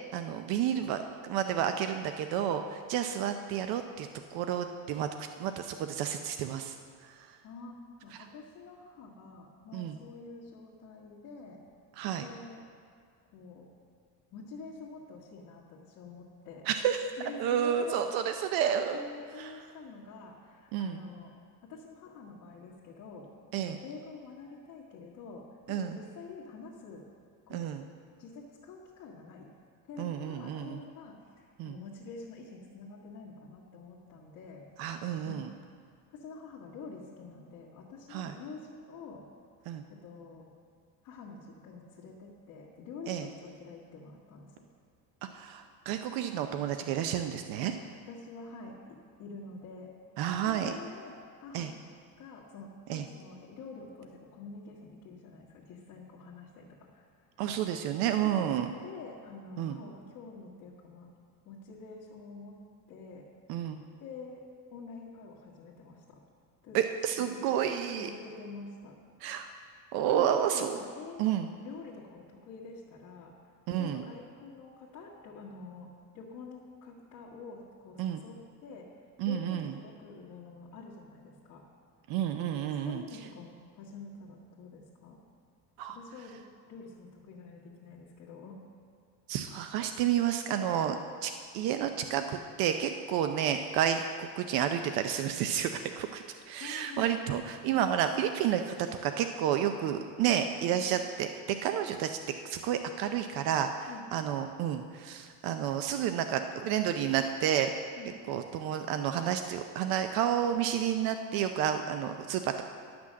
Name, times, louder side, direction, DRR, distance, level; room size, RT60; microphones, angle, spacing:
voice 1, 0.1-5.1 5.4-6.7 7.0-7.4 9.7-10.0 12.0-12.3 16.7-17.1 17.4-19.0 19.4-19.5 20.7-21.0 23.5-23.8 25.7-26.0 27.5-27.8 30.0-30.8 31.6-31.7 34.8-35.5 38.1-38.3 39.7-39.8 43.1-43.3 45.3-47.7 50.2-50.7 51.5-51.7 52.9-53.0 57.4-58.7 59.6-59.8 63.5-63.8 66.7-68.1 69.2-69.5 69.9-70.7 71.2-71.5 73.7-74.0 78.0-78.2 79.2-79.7 82.1-83.0 85.8-86.0 89.3-102.2 102.4-107.7 108.3-112.6, right 9 dB, 80° right, 7 dB, 0.6 m, -30 dB
voice 2, 7.4-11.6 12.2-12.6 13.3-13.7 14.3-16.7 17.2-18.0 18.9-21.3 21.6-23.3 23.6-27.0 27.5-27.6 28.2-29.5 29.9-34.7 35.2-35.5 36.1-39.3 39.9-40.5 41.0-44.6 47.6-47.7 48.0-49.9 50.4-51.7 52.2-57.1 58.0-61.1 61.4-62.6 62.9-63.3 64.0-64.4 64.7-66.2 66.6-66.8 67.2-67.4 68.0-69.0 70.1-71.2 71.6-73.3 73.7-75.9 76.1-78.9 79.2-81.6 82.7-85.2 85.9-88.6 96.6-97.1 100.7-100.9 103.8-104.0 108.0-108.1, left 4 dB, 55° left, -5 dB, 1.6 m, -47 dB
11.0 x 6.1 x 7.5 m, 2.1 s
cardioid pair, 155°, 36 cm